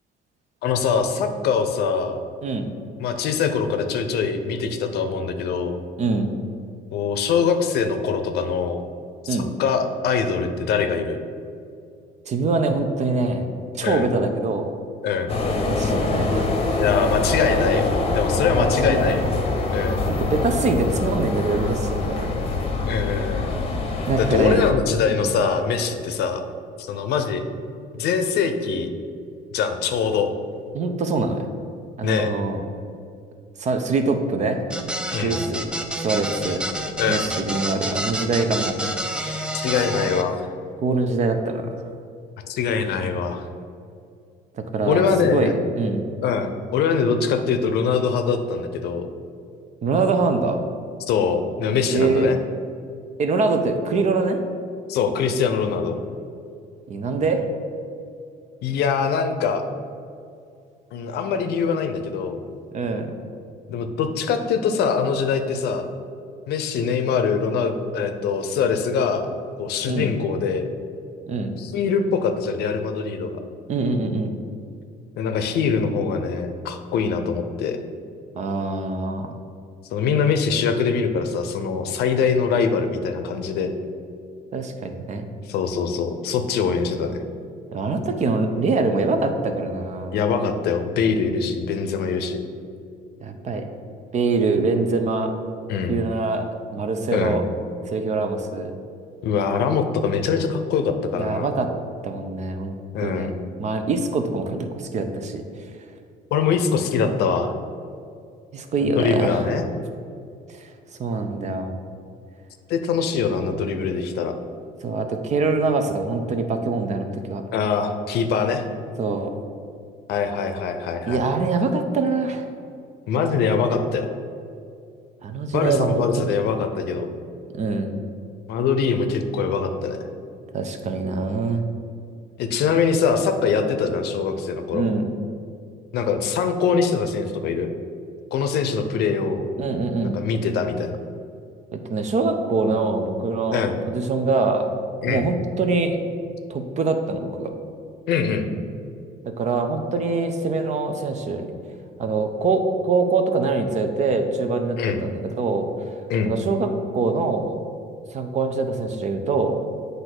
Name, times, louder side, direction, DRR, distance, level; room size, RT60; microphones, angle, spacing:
voice 1, 0.6-2.2 3.0-5.8 6.9-8.8 9.2-11.2 13.8-14.1 15.0-15.3 16.8-19.2 19.7-20.0 22.9-23.5 24.2-26.4 26.8-27.4 27.9-28.9 29.5-30.3 32.0-32.4 35.1-35.4 37.0-37.3 39.5-40.4 42.5-43.4 44.9-45.6 46.2-49.1 51.1-52.4 54.9-56.0 58.6-59.6 60.9-62.4 63.7-65.9 66.5-69.3 69.6-70.7 71.6-73.4 75.2-77.8 79.9-83.7 85.5-87.2 90.1-92.4 95.7-96.0 97.1-97.4 99.2-101.5 102.9-103.4 106.3-107.5 108.8-109.7 112.7-114.3 117.5-118.7 120.1-121.2 123.1-124.1 125.5-127.1 128.5-130.0 132.4-134.9 135.9-137.7 138.3-139.5 140.0-141.0 143.5-143.8 145.0-145.3 148.1-148.5 154.8-155.0 156.1-156.3, left 6 dB, 75° left, 7 dB, 0.6 m, -23 dB
voice 2, 6.0-6.3 9.3-9.5 12.3-13.4 13.7-14.7 15.7-16.8 18.4-18.5 18.9-19.2 20.1-22.4 24.1-24.7 25.1-25.3 30.7-31.5 32.0-32.6 33.6-34.6 35.2-35.6 36.0-36.6 37.1-38.8 39.1-40.1 40.8-41.7 44.5-46.0 49.8-50.6 51.9-52.3 53.2-54.4 56.9-57.4 62.7-63.1 69.9-70.1 71.3-71.5 73.7-74.3 78.3-79.3 84.5-85.3 87.7-90.1 93.2-93.6 94.1-95.3 95.9-96.5 96.7-97.4 97.9-98.7 101.1-101.7 102.0-102.8 103.0-103.3 103.6-105.4 108.5-109.4 110.5-110.7 111.0-111.7 114.8-117.4 119.0-119.3 121.1-122.5 125.2-126.3 127.5-127.9 130.5-131.6 134.7-135.1 139.6-140.2 141.7-143.6 143.9-144.7 145.1-146.0 146.5-147.5 149.3-151.5 152.0-155.9 156.2-157.6 158.1-159.6, right 3 dB, 45° right, 6 dB, 0.7 m, -24 dB
sound 1, 15.3-24.7, left 3 dB, 35° left, 0.8 m, -24 dB
sound 2, 34.7-40.2, right 1 dB, 5° right, 0.5 m, -29 dB
8.0 x 2.7 x 6.0 m, 2.4 s
cardioid pair, 110°, 17 cm